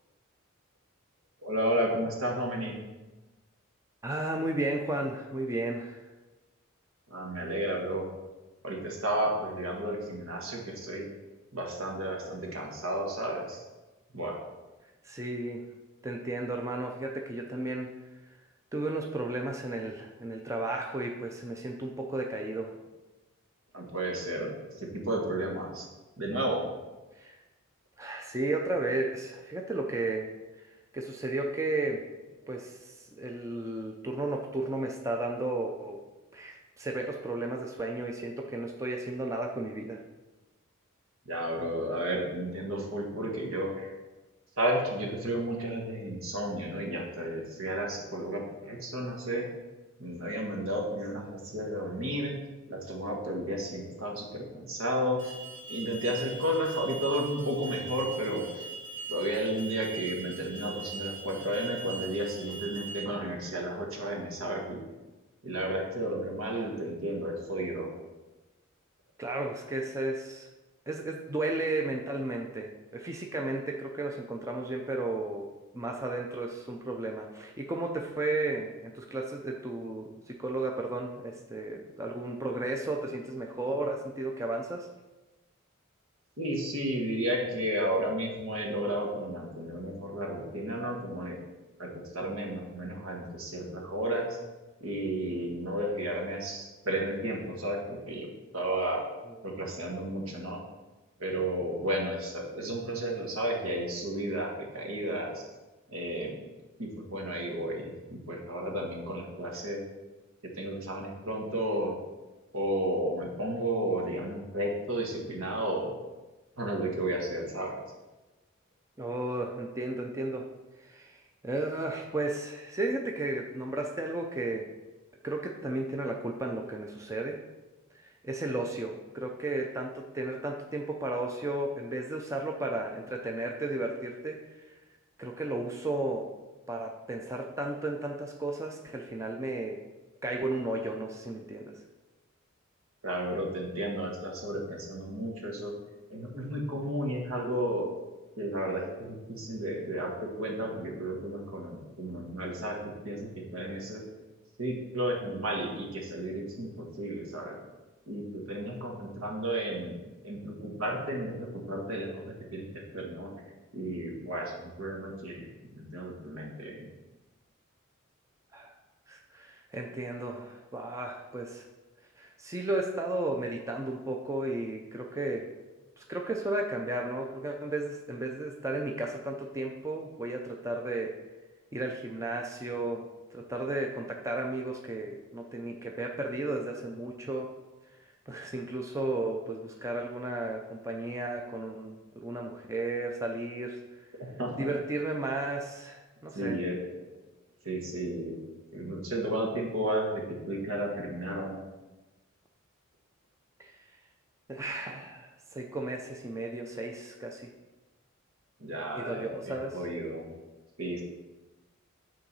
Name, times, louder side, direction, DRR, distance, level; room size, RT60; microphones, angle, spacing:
voice 1, 1.4-2.8 7.1-8.1 8.6-11.1 11.5-13.6 14.1-14.4 23.7-25.9 26.2-26.6 41.2-43.9 44.6-49.5 50.0-52.3 52.7-55.4 55.7-58.7 59.1-64.9 65.4-67.9 86.4-91.4 91.8-94.4 94.8-98.3 98.5-99.1 99.4-100.6 101.2-105.4 105.9-106.4 106.8-109.8 110.5-112.0 112.5-115.9 116.6-117.8 143.0-145.7 146.1-147.8 148.4-154.2 154.6-157.6 158.1-160.0 160.2-165.5 165.8-166.9 194.1-194.7 196.3-196.7 197.6-198.4 198.7-201.6 208.6-210.3 210.8-211.0, right 1 dB, 80° right, 0 dB, 1.6 m, -33 dB
voice 2, 4.0-6.1 15.0-15.6 16.0-17.9 18.7-22.7 27.2-27.4 28.0-30.3 30.9-32.0 32.5-36.0 36.3-40.0 66.4-66.7 69.2-70.5 70.9-75.5 75.7-84.9 99.3-99.4 119.0-120.5 120.8-124.7 125.2-127.4 128.2-134.4 135.2-136.3 136.7-139.8 140.2-141.7 168.5-168.7 169.1-171.7 172.2-175.5 176.0-181.1 181.7-187.5 188.3-193.8 194.6-196.6 203.6-203.7 204.5-207.5 209.0-209.8, right 2 dB, 15° right, 1 dB, 0.5 m, -34 dB
Alarm, 55.2-63.0, right 5 dB, 60° right, 1.7 m, -41 dB
8.7 x 3.8 x 5.5 m, 1.1 s
head